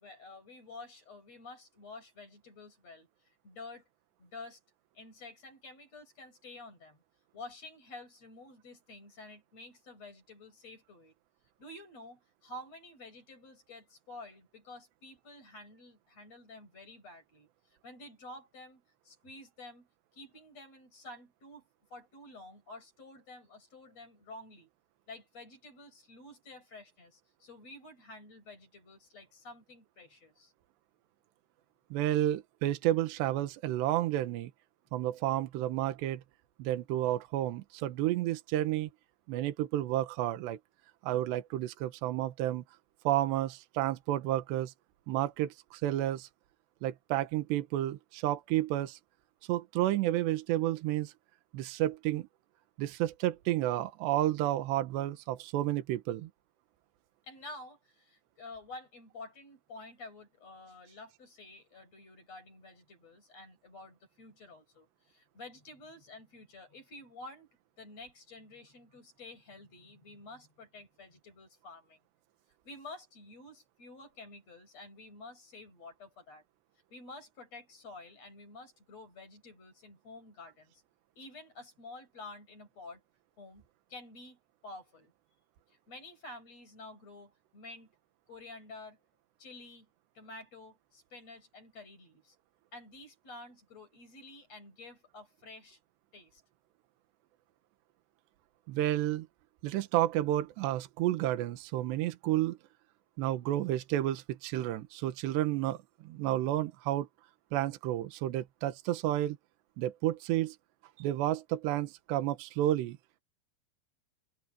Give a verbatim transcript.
Ve- uh, we wash uh, we must wash vegetables well. Dirt, dust, insects and chemicals can stay on them. Washing helps remove these things and it makes the vegetables safe to eat. Do you know how many vegetables get spoiled because people handle handle them very badly? When they drop them, squeeze them, keeping them in sun too for too long, or store them or store them wrongly, like vegetables lose their freshness. So we would handle vegetables like something precious. Well, vegetables travels a long journey from the farm to the market, then to our home. So during this journey, many people work hard. Like I would like to describe some of them: farmers, transport workers, market sellers, like packing people, shopkeepers. So throwing away vegetables means disrupting, disrupting uh, all the hard works of so many people. And now, uh, one important point I would uh, love to say uh, to you regarding vegetables and about the future also. Vegetables and future. If we want the next generation to stay healthy, we must protect vegetables farming. We must use fewer chemicals and we must save water for that. We must protect soil and we must grow vegetables in home gardens. Even a small plant in a pot home can be powerful. Many families now grow mint, coriander, chili, tomato, spinach, and curry leaves. And these plants grow easily and give a fresh taste. Well, let us talk about uh, school gardens. So many school now grow vegetables with children. So children no, now learn how plants grow. So they touch the soil, they put seeds, they watch the plants come up slowly.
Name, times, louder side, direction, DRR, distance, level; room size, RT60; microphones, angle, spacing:
voice 1, 0.0-3.1 3.4-3.8 4.2-4.6 4.9-7.0 7.3-11.1 11.6-17.5 17.8-19.9 20.1-21.6 21.9-24.7 25.1-30.5 57.3-72.0 72.7-76.4 76.9-80.7 81.2-83.0 83.4-83.6 83.9-84.4 84.6-85.1 85.7-87.9 88.3-89.0 89.4-89.9 90.2-92.4 92.7-95.8 96.1-96.4, left 2 dB, 35° left, 9.0 m, -50 dB
voice 2, 31.9-34.5 34.9-36.2 36.6-38.9 39.3-40.6 41.0-42.6 43.0-44.7 45.1-46.3 46.8-49.0 49.5-51.1 51.5-52.3 52.8-56.3 98.7-99.3 99.6-102.6 103.2-105.8 106.0-107.1 107.5-109.4 109.8-110.6 111.0-113.0, right 14 dB, 75° right, 3.3 m, -31 dB
open air
omnidirectional pair, 5.1 m